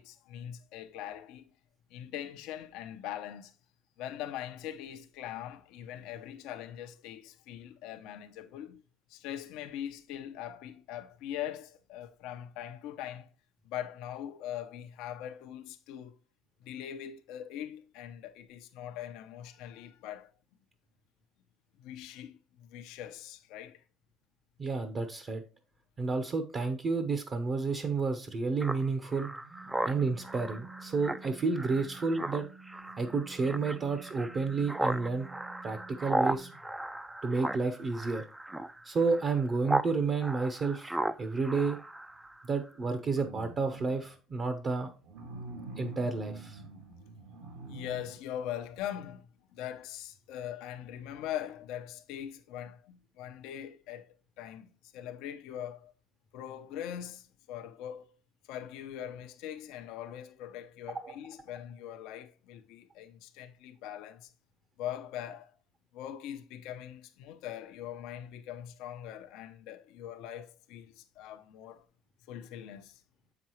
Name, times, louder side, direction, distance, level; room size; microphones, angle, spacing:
voice 1, 0.0-1.4 1.9-3.5 4.0-8.8 9.1-13.3 13.6-16.1 16.6-20.3 21.8-23.8 47.7-49.2 49.5-55.9 56.3-58.1 58.5-64.3 64.8-65.5 65.9-71.8 72.3-73.0, left 10 dB, 75° left, 0.6 m, -42 dB
voice 2, 24.6-25.4 26.0-29.3 29.9-32.5 33.0-35.3 35.6-36.5 37.2-38.2 38.8-41.8 42.5-44.9 45.8-46.6 60.9-61.1, right 4 dB, 40° right, 0.8 m, -31 dB
sound 1, 27.6-36.8, right 5 dB, 60° right, 2.0 m, -52 dB
Speech synthesizer, 28.6-39.9 40.2-42.4, right 1 dB, 10° right, 0.4 m, -36 dB
sound 2, 42.9-44.1 45.0-48.2 48.8-48.9, right 2 dB, 80° right, 2.0 m, -46 dB
7.4 x 5.9 x 3.0 m
supercardioid pair, 95°, 0 cm